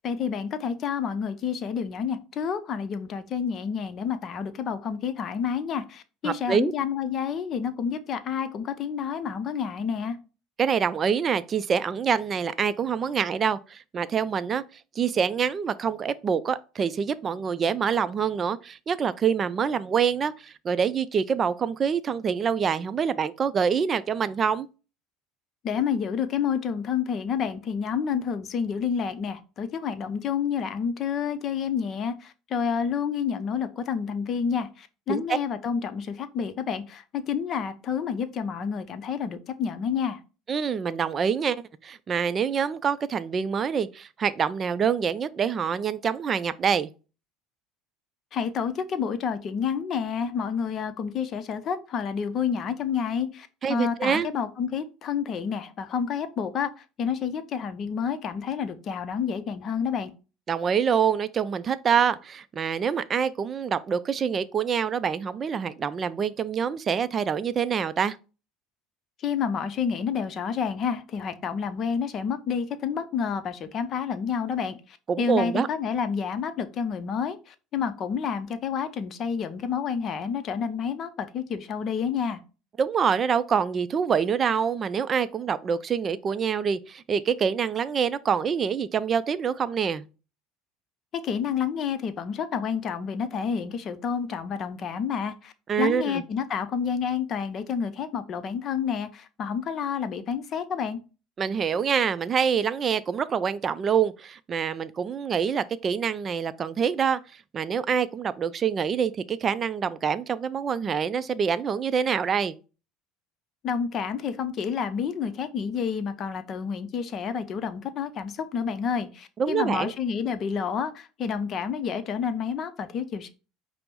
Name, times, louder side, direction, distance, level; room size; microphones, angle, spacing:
voice 1, 0.0-10.2 25.6-40.2 48.3-60.1 69.2-82.4 91.2-101.0 113.6-123.3, left 7 dB, 45° left, 0.6 m, -29 dB
voice 2, 6.2-6.7 10.6-14.6 15.0-24.7 35.1-35.2 40.5-46.9 53.6-54.3 60.5-68.2 75.1-75.7 82.8-90.1 95.7-96.2 101.4-107.2 107.5-112.5 119.4-119.9, right 7 dB, 35° right, 0.3 m, -26 dB
5.1 x 2.0 x 4.5 m
supercardioid pair, 100°, 0 cm